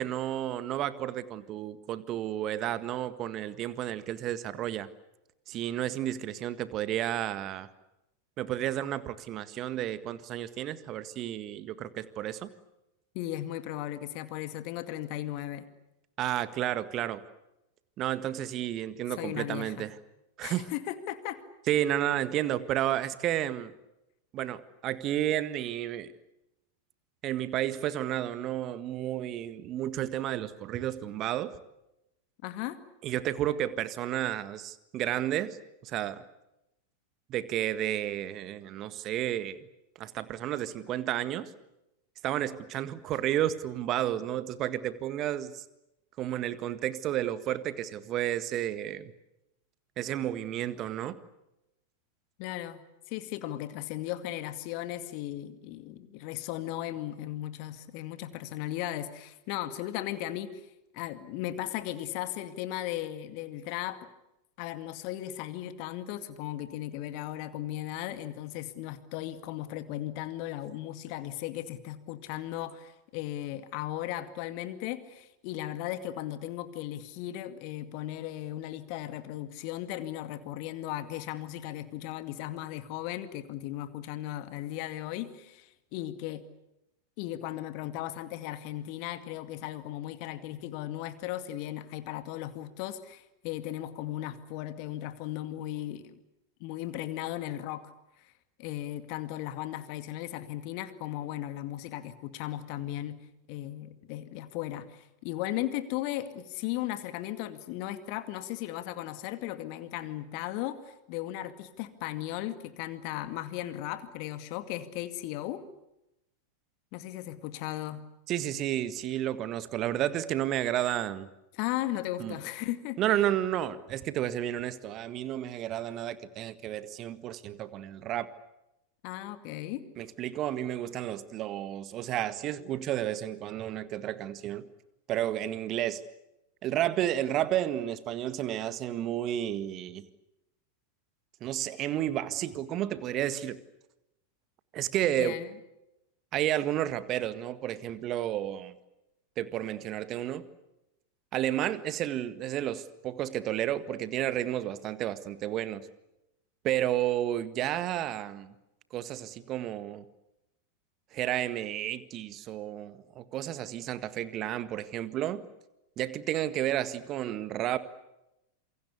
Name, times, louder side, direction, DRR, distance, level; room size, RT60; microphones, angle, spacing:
voice 1, 0.0-4.9 5.5-7.7 8.4-12.5 16.2-17.2 18.0-19.9 20.4-20.7 21.7-23.7 24.3-26.1 27.2-31.5 33.0-35.6 35.8-36.2 37.3-39.6 40.0-41.5 42.2-45.6 46.2-49.1 50.0-51.1 118.3-121.3 122.2-122.4 123.0-128.3 130.0-134.7 135.1-136.0 136.6-140.0 141.4-143.6 144.7-145.3 146.3-148.7 149.4-150.5 151.3-155.9 156.6-158.5 158.9-160.1 161.1-165.4 166.0-167.8, right 12 dB, 35° right, 14 dB, 1.7 m, -31 dB
voice 2, 13.1-15.7 19.2-19.9 20.4-21.4 32.4-32.8 52.4-60.6 60.9-64.1 64.6-86.4 87.2-96.1 96.6-97.9 98.2-98.3 98.6-103.2 103.5-115.6 116.9-118.0 121.5-123.0 129.0-129.8 145.1-145.5, left 13 dB, 45° left, 11 dB, 2.2 m, -36 dB
27.5 x 24.5 x 8.4 m, 0.90 s
figure-of-eight pair, 90°, 0 cm